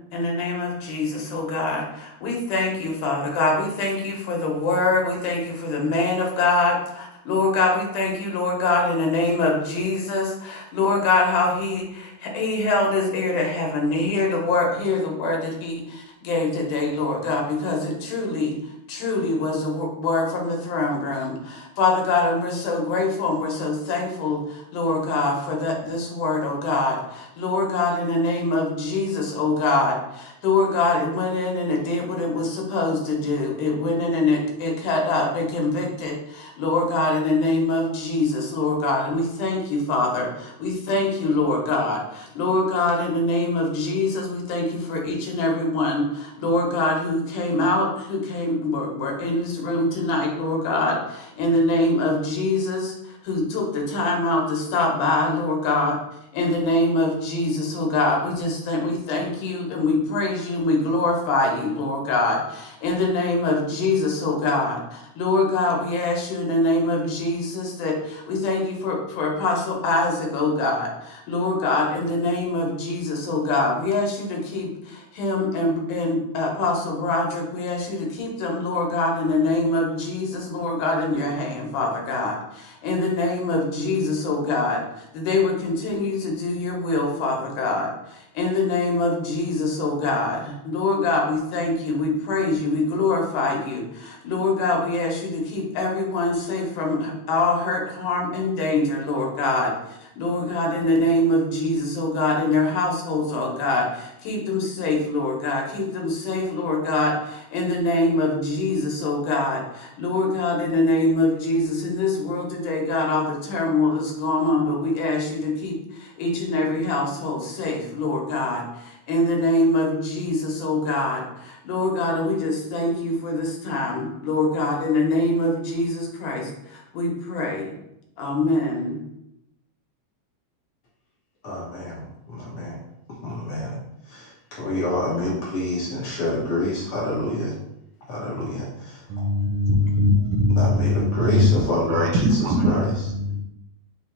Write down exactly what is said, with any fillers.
In the name of Jesus, oh God, we thank you, Father God. We thank you for the word. We thank you for the man of God. Lord God, we thank you, Lord God, in the name of Jesus. Lord God, how he he held his ear to heaven to hear the word, hear the word that he gave today, Lord God, because it truly, truly was the word from the throne room. Father God, and we're so grateful and we're so thankful, Lord God, for that this word, oh God. Lord God, in the name of Jesus, oh God. Lord God, it went in and it did what it was supposed to do. It went in and it, it cut out, it convicted, Lord God, in the name of Jesus, Lord God. And we thank you, Father. We thank you, Lord God. Lord God, in the name of Jesus, we thank you for each and every one, Lord God, who came out, who came, were, were in this room tonight, Lord God, in the name of Jesus, who took the time out to stop by, Lord God, in the name of Jesus, oh God. We just thank, we thank you and we praise you and we glorify you, Lord God, in the name of Jesus, oh God. Lord God, we ask you in the name of Jesus that we thank you for, for Apostle Isaac, oh God. Lord God, in the name of Jesus, oh God, we ask you to keep him and, and uh, Apostle Roderick. We ask you to keep them, Lord God, in the name of Jesus, Lord God, in your hand, Father God. In the name of Jesus, oh God, that they would continue to do your will, Father God. In the name of Jesus, oh God. Lord God, we thank you, we praise you, we glorify you. Lord God, we ask you to keep everyone safe from all hurt, harm, and danger, Lord God. Lord God, in the name of Jesus, oh God, in their households, oh God. Keep them safe, Lord God. Keep them safe, Lord God, in the name of Jesus, oh God. Lord God, in the name of Jesus, in this world today, God, all the turmoil that's going on, but we ask you to keep each and every household safe, Lord God, in the name of Jesus, oh God. Lord God, and we just thank you for this time, Lord God, in the name of Jesus Christ, we pray. Amen. Amen. Amen. Amen. Can we all unmute, please, and share the grace? Hallelujah. Hallelujah. Now may the grace of our Lord Jesus Christ,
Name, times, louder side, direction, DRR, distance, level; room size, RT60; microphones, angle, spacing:
voice 1, 0.1-56.0 56.3-99.7 100.0-127.7 128.2-129.0, left 2 dB, 85° left, 0 dB, 2.4 m, -24 dB
voice 2, 131.4-132.8 133.2-133.8 134.1-137.5 138.1-139.0 140.5-143.1, left 1 dB, 60° left, -5 dB, 1.6 m, -27 dB
voice 3, 139.1-141.6 141.9-143.4, left 1 dB, 80° right, 3 dB, 1.9 m, -21 dB
5.7 x 2.2 x 4.2 m, 0.81 s
omnidirectional pair, 3.5 m